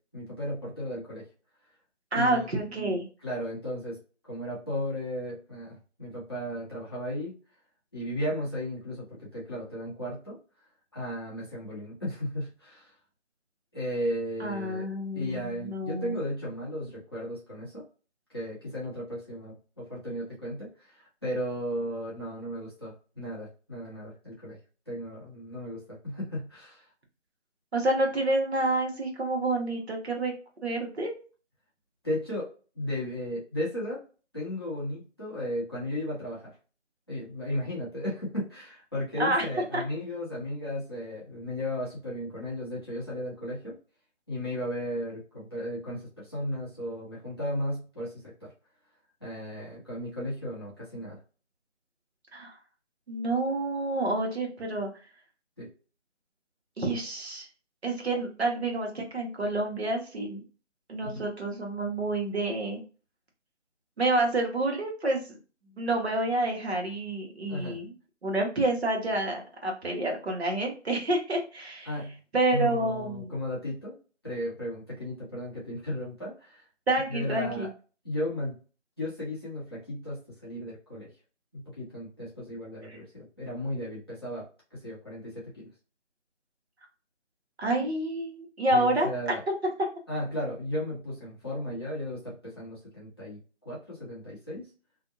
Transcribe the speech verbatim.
Mi papá era portero del colegio. Ah, ok, Y ok. claro, entonces, como era pobre, eh, mi papá trabajaba ahí y vivíamos ahí incluso porque, te, claro, te dan cuarto, ah, me hacían bullying. Ah, Eh, y ya, eh, yo tengo no. de hecho malos recuerdos con eso, que quizá en otra próxima oportunidad te cuente, pero no, no me gustó, nada, nada, nada, el colegio, tengo, no me gusta. O sea, ¿no tienes nada así como bonito que recuerde? De hecho, de, de esa edad tengo bonito eh, cuando yo iba a trabajar. Eh, imagínate, porque es Ah, eh, amigos, amigas, eh, me llevaba súper bien con ellos. De hecho, yo salía del colegio y me iba a ver con, pe- con esas personas o me juntaba más por ese sector. Eh, con mi colegio no, casi nada. no, oye, pero Sí. ish, es que ah, digamos que acá en Colombia sí, Ujú. nosotros somos muy de, me va a hacer bullying, pues no me voy a dejar y, Ajá. y uno empieza ya a pelear con la gente. Ah, Pero como, como datito, pre, pre- un pequeñito, perdón que te interrumpa. Yo tranqui, tranqui. era, yo, man- yo seguí siendo flaquito hasta salir del colegio. Un poquito an- después igual de la universidad. Era muy débil, pesaba, qué sé yo, cuarenta y siete kilos. Ay, ¿y Sí, o ahora? sea, ah, claro, yo me puse en forma ya, yo debo estar pesando setenta y cuatro, setenta y seis.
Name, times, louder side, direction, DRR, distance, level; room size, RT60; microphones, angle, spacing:
voice 1, 0.1-1.3 2.1-4.0 4.3-7.3 7.9-10.4 10.9-12.9 13.7-14.8 15.1-17.8 18.3-24.6 24.9-26.9 32.0-32.5 32.8-34.0 34.3-36.5 37.1-43.8 44.3-48.5 49.2-51.2 55.6-55.7 61.0-61.3 67.5-67.8 71.9-72.2 72.5-73.9 74.2-76.6 77.1-77.7 78.0-78.6 79.0-81.1 81.5-84.4 84.7-85.7 88.7-89.4 90.1-93.4 93.6-94.7, left 1 dB, 20° left, -7 dB, 0.7 m, -35 dB
voice 2, 2.1-3.1 14.4-16.2 27.7-30.3 30.6-31.1 39.2-39.5 39.7-39.8 52.3-52.5 53.1-54.9 56.8-57.5 57.8-60.4 60.9-62.8 64.0-65.2 65.8-67.9 68.2-71.9 72.3-73.3 76.9-77.7 82.9-83.0 87.6-89.1, right 2 dB, 60° right, 1 dB, 1.0 m, -28 dB
2.6 x 2.2 x 2.6 m, 0.36 s
figure-of-eight pair, 160°, 37 cm